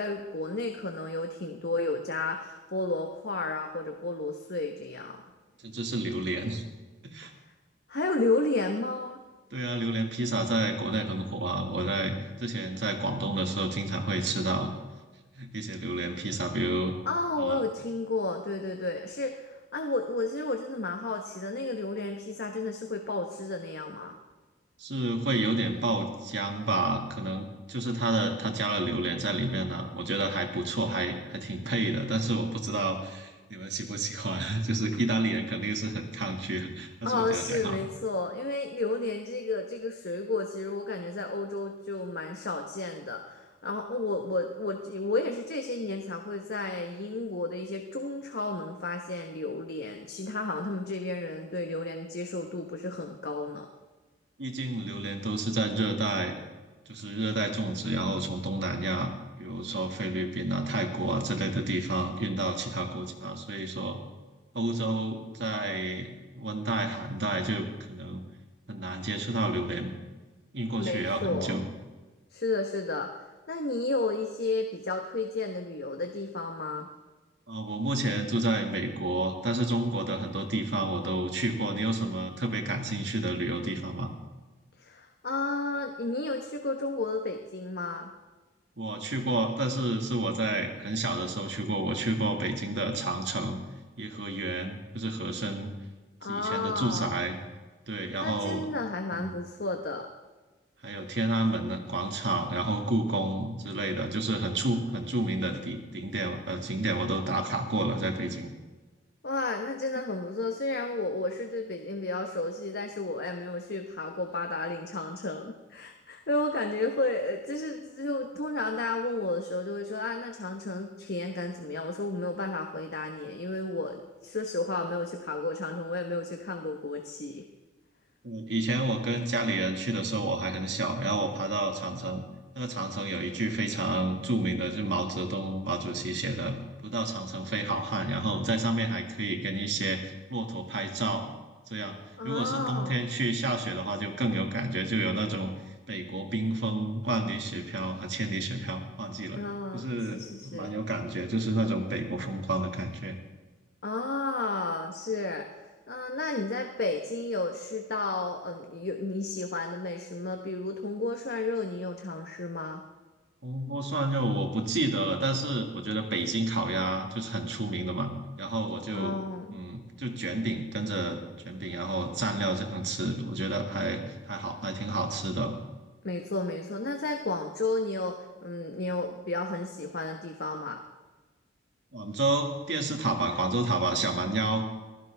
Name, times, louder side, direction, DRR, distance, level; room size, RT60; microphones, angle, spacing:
voice 1, 0.0-5.2 7.9-9.2 17.1-24.1 37.0-53.7 70.8-71.6 72.3-73.1 73.5-76.9 84.8-88.1 96.2-97.1 98.2-100.1 109.2-127.5 142.2-143.0 149.4-150.8 153.8-162.8 168.9-169.6 176.0-180.8, left 2 dB, 60° left, 4 dB, 1.1 m, -32 dB
voice 2, 5.6-6.6 7.0-7.3 9.5-14.7 15.4-16.9 17.4-17.6 24.8-37.8 54.4-56.4 56.9-59.1 59.4-64.0 64.5-66.1 66.3-68.2 68.7-69.9 70.5-71.7 77.5-84.1 88.8-93.6 94.0-95.7 96.2-97.4 97.9-98.6 99.1-99.4 100.8-108.5 128.2-132.2 132.6-136.6 136.8-141.3 141.7-142.0 142.2-149.4 149.7-153.2 163.4-169.2 169.5-175.6 181.9-184.6, right 2 dB, 70° right, 4 dB, 2.0 m, -30 dB
23.5 x 15.5 x 3.5 m, 1.3 s
head